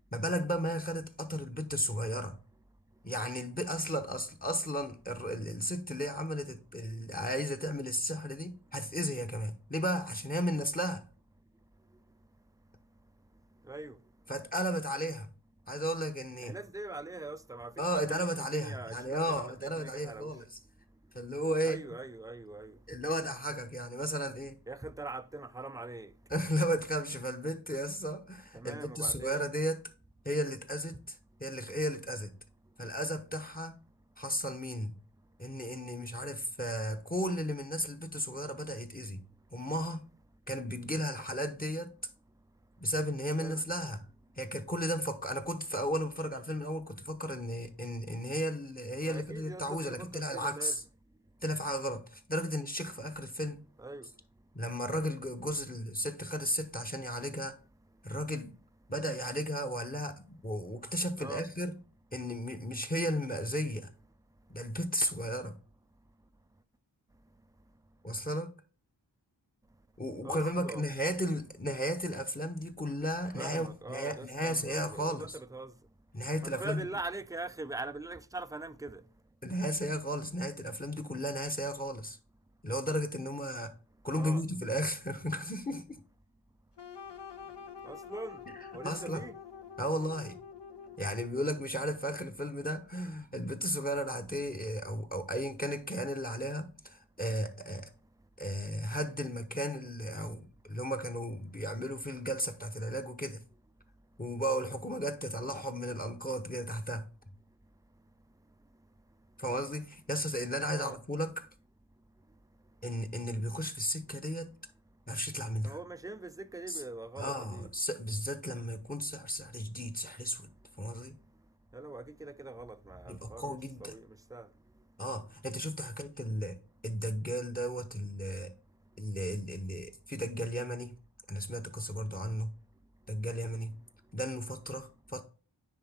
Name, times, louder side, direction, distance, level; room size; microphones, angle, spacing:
voice 1, 0.1-2.4 3.0-11.0 14.3-15.3 15.7-16.6 17.8-20.6 21.1-21.8 22.9-24.6 26.3-29.8 30.2-32.3 32.8-33.8 34.2-34.9 35.4-39.2 39.5-40.1 40.5-41.9 42.8-44.0 44.4-50.8 51.4-53.6 54.5-57.6 58.0-58.5 58.9-61.8 62.1-63.9 64.5-65.6 68.0-68.5 70.0-75.4 76.1-76.9 79.4-82.2 82.6-83.7 84.0-86.0 88.5-89.2 89.8-90.4 91.0-97.9 98.4-103.4 104.2-107.1 109.4-111.5 112.8-114.5 115.1-115.8 116.7-116.8 117.2-120.5 120.8-121.2 123.1-123.9 125.0-128.5 129.0-130.9 131.3-132.5 133.1-133.7 134.1-135.2, equal, 20° left, 0.9 m, -34 dB
voice 2, 13.7-14.0 16.4-18.2 18.5-20.3 21.6-22.8 24.7-26.1 28.5-29.4 43.4-43.6 49.1-50.8 53.8-54.1 61.2-61.4 70.2-70.8 73.3-75.7 76.4-79.0 84.1-84.4 87.8-88.4 88.7-89.4 110.7-111.0 115.6-117.7 121.7-124.5, right 2 dB, 10° right, 0.4 m, -43 dB
sound 1, 86.8-91.7, left 6 dB, 65° left, 0.9 m, -47 dB
9.9 x 3.4 x 3.5 m
wide cardioid pair, 45°, 45 cm